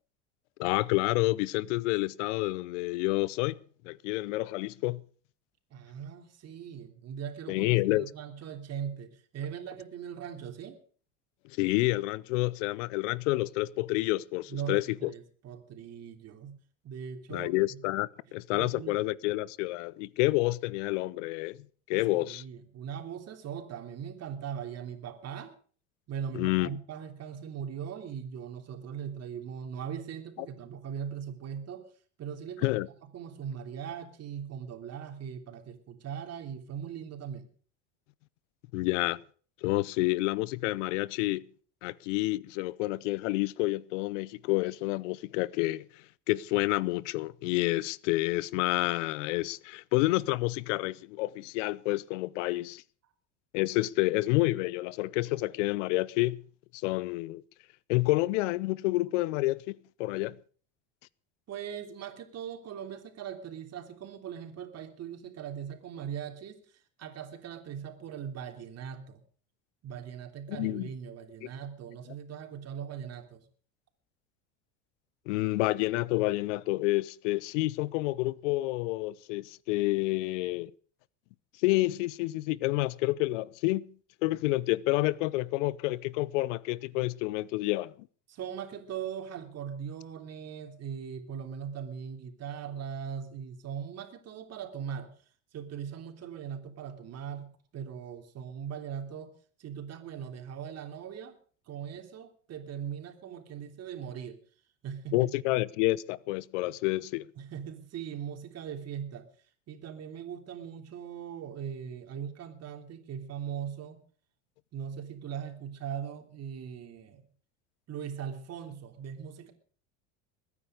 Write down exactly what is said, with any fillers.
Ah, claro, Vicente es del estado de donde yo soy, de aquí del mero Jalisco. Ah, sí, un día quiero Sí, él conocer el es. rancho de Chente. ¿Es verdad que tiene el rancho, sí? Sí, el rancho se llama el Rancho de los Tres Potrillos por sus tres Los hijos. tres potrillos. De Ahí hecho, está, está a las afueras de aquí de la ciudad. Y qué voz tenía el hombre, ¿eh? Qué voz. sí, una voz sota, a mí me encantaba. Y a mi papá, bueno, mi papá en Mm, paz descanse murió y yo, nosotros le traímos, no a Vicente porque tampoco había presupuesto, pero sí le contratamos como sus mariachi, con doblaje, para que escuchara y fue muy lindo también. ya. No, sí, la música de mariachi aquí, se- bueno, aquí en Jalisco y en todo México es una música que, que suena mucho y este es más, es, pues es nuestra música regi- oficial, pues, como país. Es, este, es muy bello. Las orquestas aquí de mariachi son... En Colombia hay mucho grupo de mariachi por allá. Pues más que todo Colombia se caracteriza, así como por ejemplo el país tuyo se caracteriza con mariachis, acá se caracteriza por el vallenato, vallenato Mm. caribeño, vallenato, no sé si tú has escuchado los vallenatos. Mm, vallenato, vallenato. Este, sí, son como grupos, este... Sí, sí, sí, sí, sí. Es más, creo que la... Sí, creo que sí lo entiendo. Pero a ver, cuéntame, ¿cómo, qué, qué conforma? ¿Qué tipo de instrumentos llevan? Son más que todo acordeones, eh, por lo menos también guitarras, y son más que todo para tomar. Se utiliza mucho el vallenato para tomar, pero son vallenatos, si tú estás, bueno, dejado de la novia, con eso te terminas como quien dice de morir. Música de fiesta, pues, por así decir. Sí, música de fiesta. Y también me gusta mucho, eh, hay un cantante que es famoso, no sé si tú lo has escuchado, eh, Luis Alfonso, de música.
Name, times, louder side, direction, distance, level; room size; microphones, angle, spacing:
voice 1, 0.6-3.6 3.8-5.0 7.5-8.1 11.6-15.1 17.3-21.6 21.9-22.4 26.3-26.7 32.6-32.9 38.7-39.2 39.6-41.5 41.8-45.8 46.3-52.8 53.5-56.4 56.7-57.4 57.9-60.4 70.5-70.9 71.4-71.5 75.3-80.7 81.6-83.9 84.2-87.9 105.1-107.3, left 20 dB, 80° left, 0.7 m, -29 dB
voice 2, 5.7-10.8 14.5-16.6 16.8-17.8 18.2-19.0 21.9-25.5 26.1-31.9 32.2-32.8 33.1-37.5 61.5-66.6 67.0-69.2 69.8-73.4 88.3-95.1 95.5-99.3 99.6-101.4 101.7-104.4 104.8-105.3 107.4-109.3 109.7-114.0 114.7-117.2 117.9-119.5, right 8 dB, 45° right, 3.3 m, -40 dB
22.0 x 9.8 x 5.0 m
supercardioid pair, 100°, 36 cm